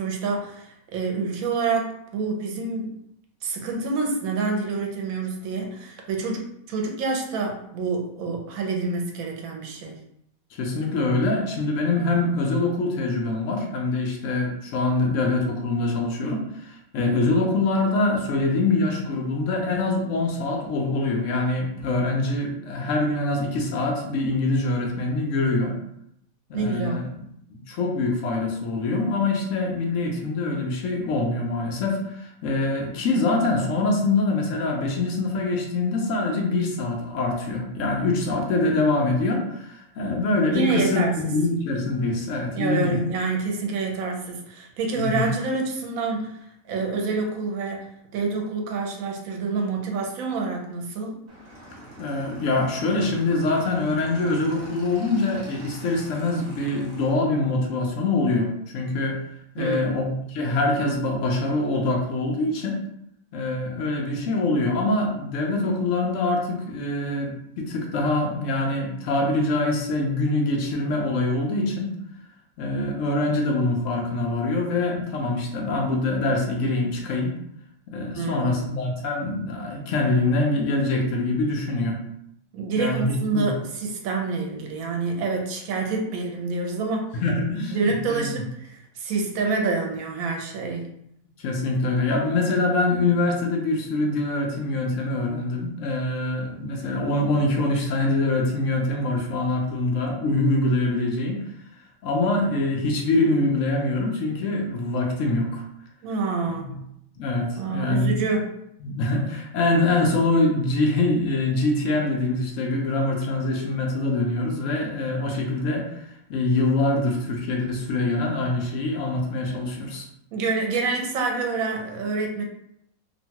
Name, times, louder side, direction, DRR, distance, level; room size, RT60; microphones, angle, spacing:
voice 1, 0.0-2.9 3.4-10.0 26.5-27.0 40.5-41.3 42.5-46.4 46.7-51.2 59.6-60.0 78.1-78.8 82.5-87.1 87.7-90.9 106.0-106.8 107.5-108.6 120.3-122.4, right 4 dB, 85° right, 1 dB, 1.0 m, -27 dB
voice 2, 10.5-25.7 26.5-27.1 27.5-43.0 45.0-45.3 52.0-59.2 59.5-62.8 63.3-71.9 72.6-77.4 77.9-82.0 82.8-83.5 87.1-88.4 91.4-101.4 102.0-105.6 106.4-106.8 107.2-108.2 108.8-116.0 116.3-120.1, left 2 dB, 70° left, 1 dB, 0.9 m, -24 dB
Motorcycle / Engine, 51.3-57.1, right 1 dB, 60° right, 1.1 m, -44 dB
2.9 x 2.2 x 2.8 m, 0.76 s
omnidirectional pair, 1.5 m